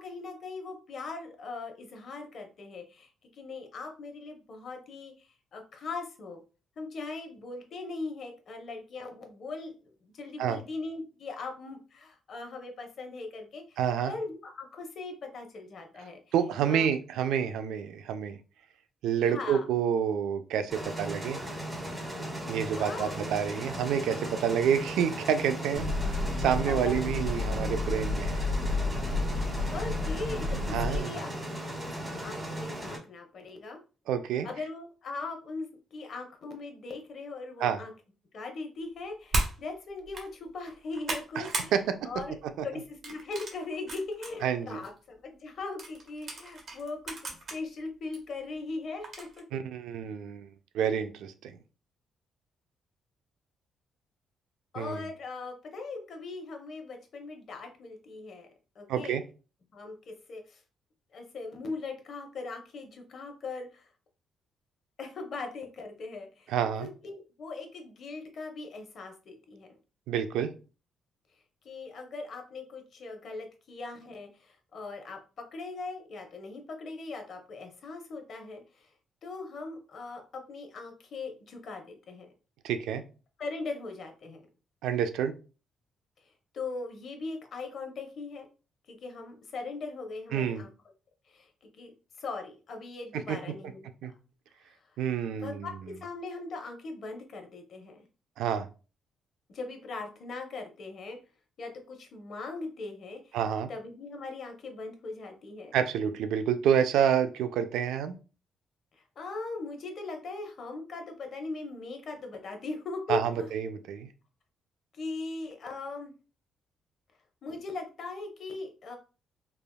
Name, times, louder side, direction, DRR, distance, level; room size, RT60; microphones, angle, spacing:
voice 1, 0.0-6.4 6.8-9.7 10.0-16.2 16.7-16.9 19.2-19.6 22.4-23.1 26.7-26.9 29.2-31.3 32.1-33.8 34.4-37.9 38.3-41.7 42.0-42.4 42.6-44.9 45.2-49.4 54.7-58.5 58.7-59.2 59.7-60.6 61.1-63.9 65.0-66.5 66.8-69.7 71.6-78.9 79.2-82.3 83.4-84.5 86.5-88.5 88.9-90.7 91.3-94.2 94.6-94.9 95.4-98.1 99.5-101.2 101.6-103.4 103.7-105.7 108.9-113.5 114.9-116.1 117.4-119.0, left 3 dB, 55° left, 4 dB, 0.7 m, -40 dB
voice 2, 13.8-14.1 16.3-18.4 19.0-21.4 22.5-28.5 30.7-31.2 34.1-34.5 37.6-37.8 41.4-42.1 42.6-42.7 44.4-44.8 49.5-50.5 50.7-51.6 54.8-55.0 58.9-59.2 66.5-66.9 70.1-70.5 82.6-83.0 84.8-85.3 90.3-90.6 93.3-93.4 94.0-94.1 95.0-95.7 98.4-98.7 103.3-103.7 105.7-108.2 113.1-114.1, right 8 dB, 85° right, 9 dB, 0.3 m, -28 dB
sound 1, 20.7-33.0, right 1 dB, 15° right, 1.1 m, -37 dB
sound 2, 25.7-31.0, left 2 dB, 85° left, 0.8 m, -31 dB
Bolt Action Rifle Reload, 39.3-39.6 40.0-40.3 40.7-41.7 42.1-42.4 43.0-44.3 44.8-44.9 45.8-47.6 48.1-48.2 49.0-49.4, right 2 dB, 50° right, 0.9 m, -34 dB
3.3 x 2.2 x 2.3 m, 0.34 s
cardioid pair, 90°, 0 cm